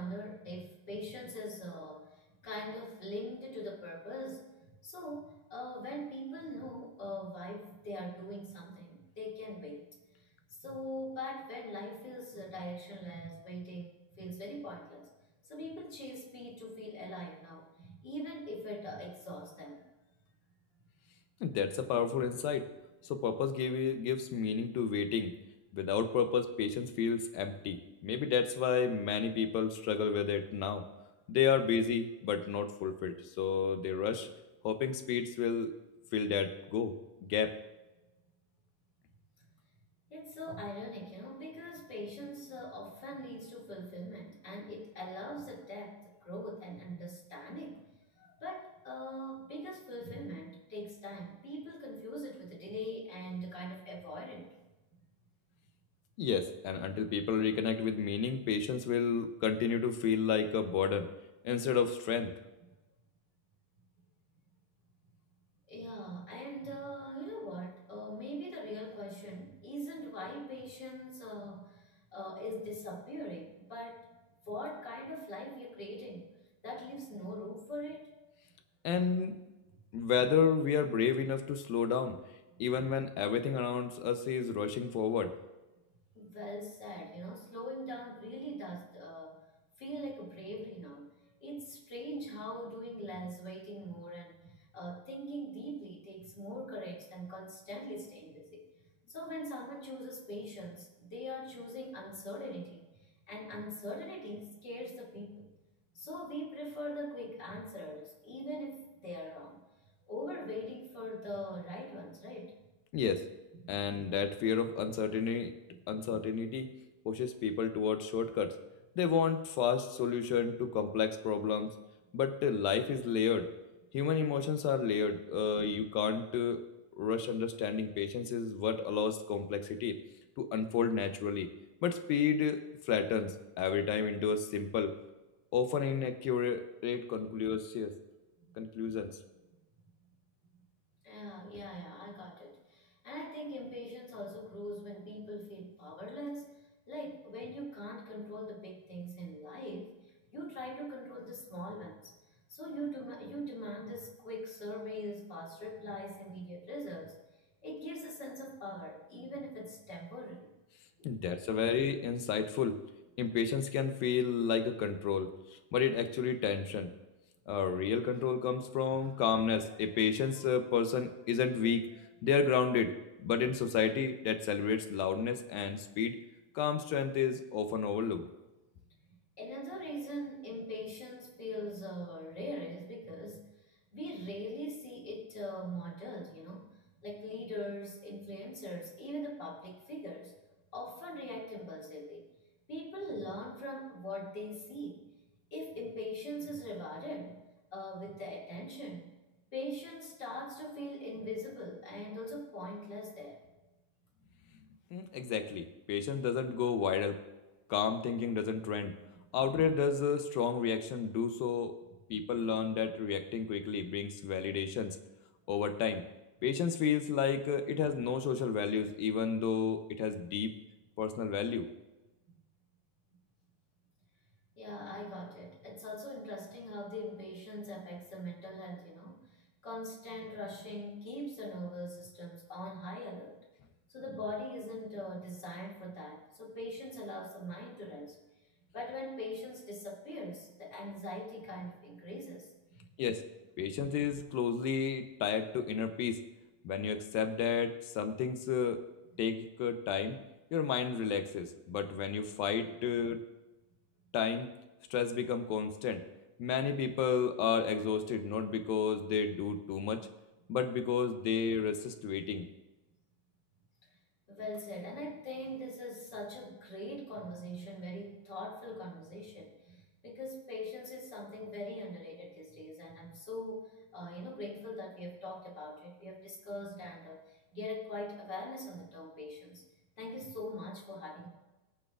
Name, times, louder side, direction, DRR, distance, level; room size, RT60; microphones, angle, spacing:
voice 1, 0.0-9.9 10.1-15.1 15.4-19.9 40.1-47.8 48.4-54.5 65.7-74.1 74.4-76.3 76.6-78.1 82.5-82.6 86.1-89.4 89.8-98.6 99.1-105.5 105.9-109.6 110.1-112.6 115.7-115.8 138.4-138.5 140.5-140.6 141.0-157.2 157.6-160.5 161.0-161.3 179.4-190.3 190.7-192.3 192.7-195.0 195.5-197.4 197.7-199.1 199.5-203.4 224.6-233.4 233.9-238.2 238.7-242.9 260.5-260.6 264.3-279.6 280.0-281.3, equal, 35° left, -4 dB, 2.9 m, -43 dB
voice 2, 21.4-22.7 23.0-25.3 25.7-27.8 28.0-30.8 31.3-34.3 34.6-35.7 36.1-36.9 37.2-37.5 56.2-61.1 61.4-62.3 78.8-79.4 79.9-82.2 82.6-85.3 112.9-113.2 113.7-115.5 115.9-116.7 117.1-118.5 119.0-121.7 122.1-123.5 123.9-126.6 127.0-130.0 130.4-131.5 131.8-132.6 132.9-134.9 135.5-137.9 138.6-139.1 161.0-162.8 163.2-166.9 167.5-171.9 172.2-172.9 173.2-176.1 176.6-178.3 204.9-207.2 207.7-208.9 209.3-211.7 212.1-215.0 215.5-216.0 216.4-220.5 221.0-221.7 243.0-243.2 243.6-246.2 246.6-248.8 249.2-250.2 250.5-253.2 254.1-254.5 254.9-256.0 256.4-260.0 260.5-262.5, left 7 dB, 85° left, 7 dB, 2.6 m, -31 dB
21.0 x 8.8 x 2.5 m, 1.1 s
omnidirectional pair, 4.0 m